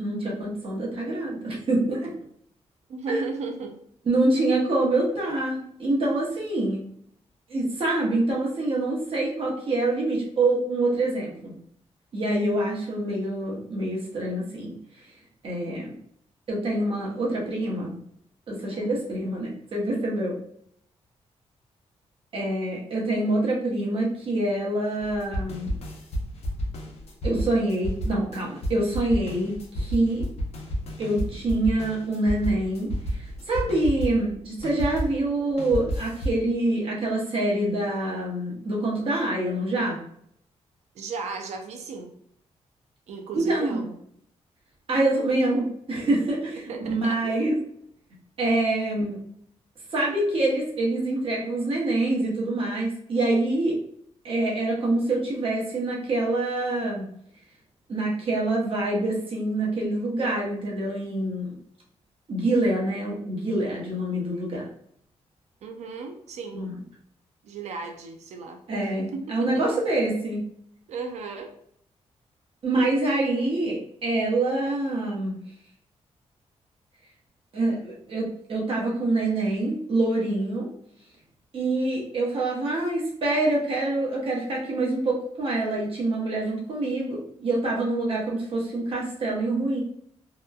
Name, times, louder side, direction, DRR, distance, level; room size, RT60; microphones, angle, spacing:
voice 1, 0.0-2.1 3.1-3.3 4.1-6.8 7.5-11.5 12.1-14.7 15.4-16.0 16.5-18.0 18.5-20.4 22.3-25.7 27.2-30.2 31.0-40.0 43.3-43.8 44.9-46.6 46.9-47.6 48.4-49.2 49.9-53.8 54.2-57.0 57.9-61.5 62.3-64.6 66.5-66.7 68.7-70.4 72.6-75.4 77.5-80.7 81.5-89.8, right 2 dB, 55° right, -3 dB, 0.9 m, -26 dB
voice 2, 2.9-3.8 18.7-19.0 40.9-42.2 43.1-44.0 46.7-47.5 65.6-66.7 67.4-68.6 69.1-69.7 70.9-71.6, right 4 dB, 80° right, 5 dB, 0.4 m, -35 dB
sound 1, 25.0-35.2 35.6-36.4, equal, 65° left, 0.7 m, -31 dB
2.8 x 2.2 x 2.3 m, 0.68 s
cardioid pair, 110°, 11 cm